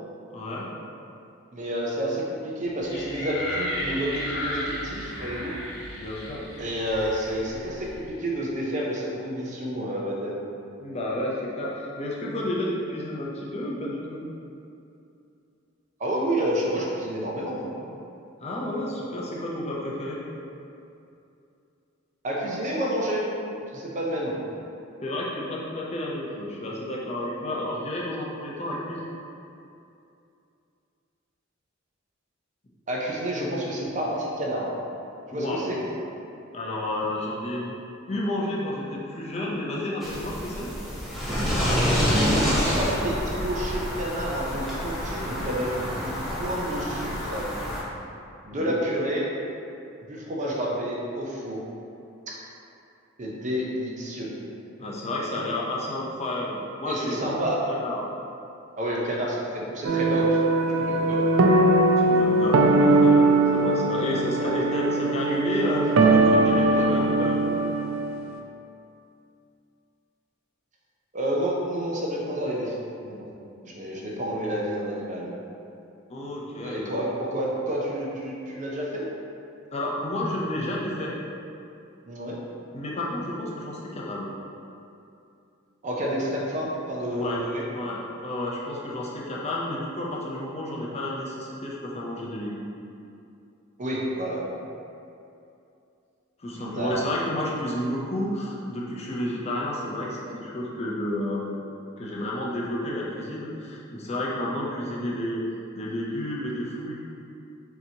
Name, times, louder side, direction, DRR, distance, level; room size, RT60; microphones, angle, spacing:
voice 1, 0.3-0.7 6.0-6.4 10.8-14.2 18.4-20.2 25.0-29.1 35.3-35.8 36.5-37.8 38.1-40.7 48.5-48.8 54.8-57.2 57.6-58.1 62.0-63.3 63.5-67.6 76.1-76.9 79.7-81.1 82.7-84.3 87.1-87.4 87.7-92.6 96.4-101.6 102.0-105.4 105.7-106.9, left 1 dB, 30° left, -5 dB, 0.6 m, -31 dB
voice 2, 1.5-5.5 6.6-10.3 16.0-17.9 22.2-23.3 23.7-24.4 32.9-34.7 35.3-35.8 41.3-41.8 42.1-45.7 46.0-46.1 46.4-47.4 48.4-49.2 50.1-51.6 52.3-52.4 53.2-54.3 56.9-57.6 58.8-60.4 60.7-61.3 64.1-64.4 66.7-66.8 71.1-72.8 73.0-73.2 73.6-75.4 76.6-79.1 82.1-82.4 85.8-87.6 93.8-94.5 96.6-96.9, equal, 40° right, -3 dB, 0.6 m, -29 dB
sound 1, 2.8-8.1, left 1 dB, 75° left, 1.1 m, -34 dB
Sliding Glass Door, 40.0-47.8, equal, ahead, 0.8 m, -27 dB
sound 2, 59.8-68.2, right 2 dB, 80° right, 0.4 m, -20 dB
5.6 x 2.9 x 2.8 m, 2.7 s
head